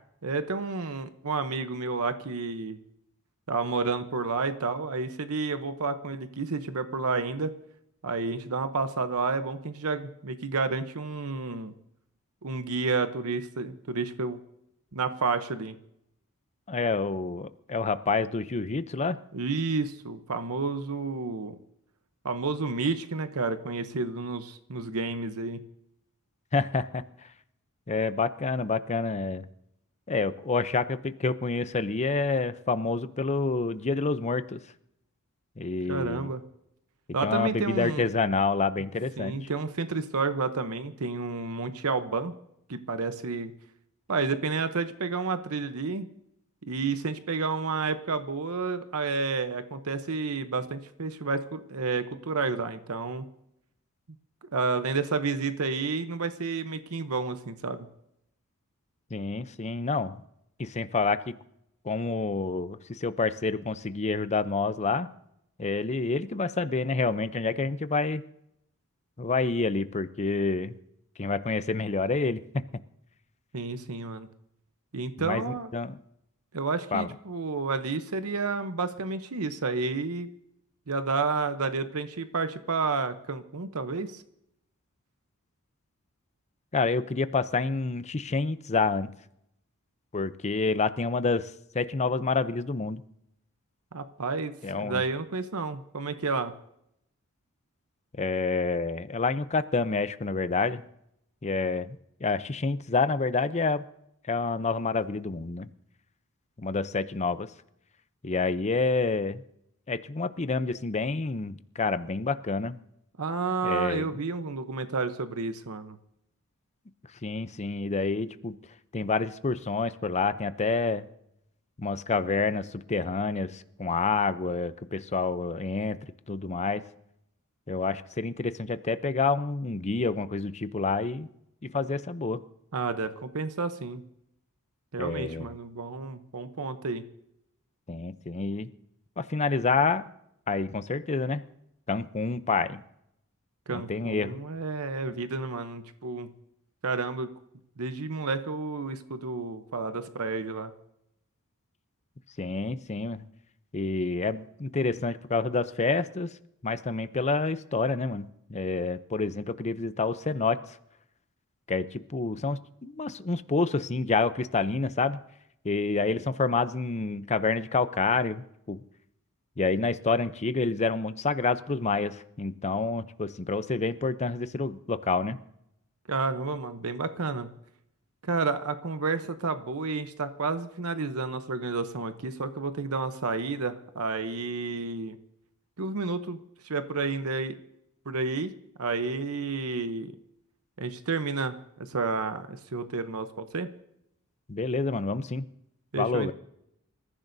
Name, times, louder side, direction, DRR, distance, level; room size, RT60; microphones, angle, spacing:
voice 1, 0.2-2.8 3.5-7.5 8.0-11.8 12.4-14.4 14.9-15.8 19.3-21.6 22.2-25.6 35.9-36.4 37.1-38.1 39.2-42.3 42.7-43.5 44.1-46.1 46.7-53.3 54.5-57.9 73.5-74.3 74.9-75.7 76.5-80.3 80.9-84.2 93.9-96.5 113.2-116.0 132.7-134.0 134.9-137.0 143.7-146.3 146.8-147.3 147.8-150.7 176.1-177.5 178.2-185.2 185.8-186.4 186.6-187.5 188.1-188.5 188.8-190.1 190.8-191.6 191.9-193.7 195.9-196.3, right 4 dB, 75° right, 10 dB, 0.9 m, -30 dB
voice 2, 16.7-19.2 26.5-27.0 27.9-29.5 30.1-34.6 35.6-36.3 37.2-39.5 59.1-60.2 60.6-61.4 61.8-65.1 65.6-68.2 69.2-70.8 71.2-72.6 75.2-76.0 76.9-77.1 86.7-89.1 90.1-93.0 94.6-95.0 98.1-100.8 101.4-103.8 104.3-105.7 106.6-107.5 108.2-109.4 109.9-112.8 113.6-114.1 117.2-118.5 118.9-121.0 121.8-126.0 126.3-126.8 127.7-131.3 131.6-132.4 135.0-135.5 137.9-138.7 139.2-140.0 140.5-141.4 141.9-142.8 143.7-144.4 152.4-153.2 153.7-156.3 156.6-160.6 161.7-165.2 165.6-168.8 169.6-175.4 194.5-195.5 196.0-196.3, left 4 dB, 30° left, 13 dB, 0.6 m, -28 dB
27.0 x 14.5 x 2.7 m, 0.78 s
head